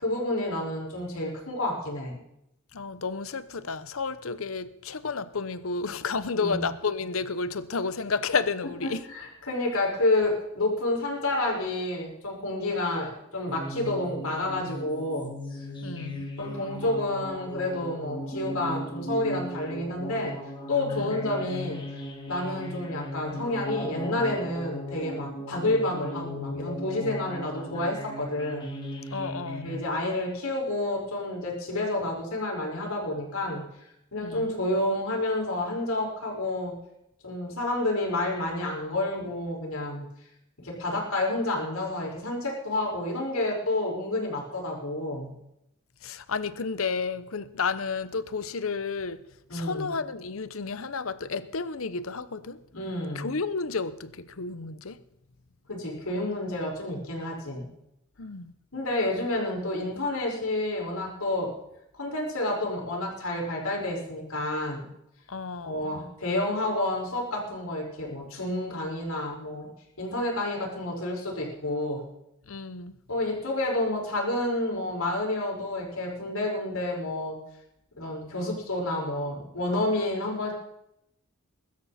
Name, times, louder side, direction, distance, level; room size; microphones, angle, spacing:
voice 1, 0.0-2.2 6.3-6.7 8.8-15.3 16.4-20.4 20.7-21.8 22.3-28.7 29.6-33.7 34.1-36.7 37.2-40.1 40.6-45.3 49.5-49.9 52.7-53.3 55.7-57.7 58.7-61.5 62.0-64.9 65.6-69.7 70.0-72.1 73.1-77.4 78.0-80.5, left 1 dB, 85° left, 5.5 m, -29 dB
voice 2, 2.7-9.0 15.8-16.3 20.9-21.2 29.1-29.7 34.2-34.5 46.0-49.2 49.5-52.6 53.1-55.0 58.2-58.5 65.3-66.0 72.5-73.0, left 4 dB, 70° left, 0.8 m, -31 dB
sound 1, 13.5-29.8, left 1 dB, 20° left, 2.1 m, -37 dB
21.5 x 13.0 x 4.3 m
head